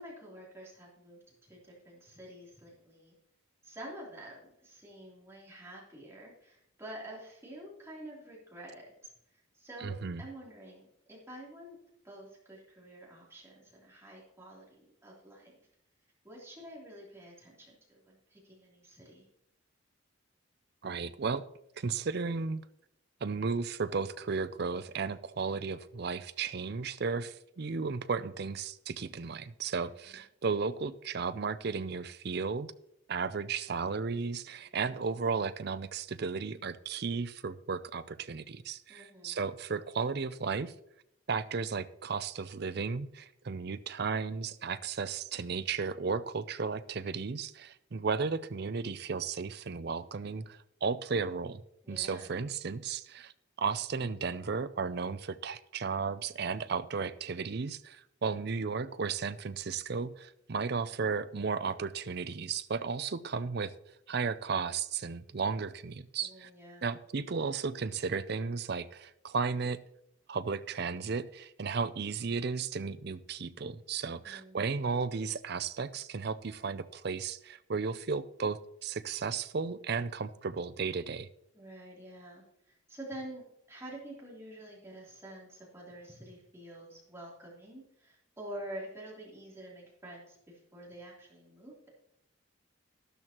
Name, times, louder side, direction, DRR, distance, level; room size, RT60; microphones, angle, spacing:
voice 1, 0.0-3.1 3.6-9.1 9.5-11.8 12.0-15.6 16.2-19.2 30.0-30.2 38.9-39.4 51.8-52.3 66.2-66.9 74.0-74.6 81.5-91.9, right 1 dB, 15° right, -5 dB, 3.2 m, -48 dB
voice 2, 9.8-10.2 20.8-21.4 21.8-22.6 23.2-32.7 33.1-40.7 41.3-51.6 51.9-53.3 53.6-63.7 64.1-66.5 66.8-69.8 70.3-81.3, right 5 dB, 50° right, 14 dB, 0.5 m, -34 dB
12.5 x 12.0 x 3.0 m, 0.78 s
head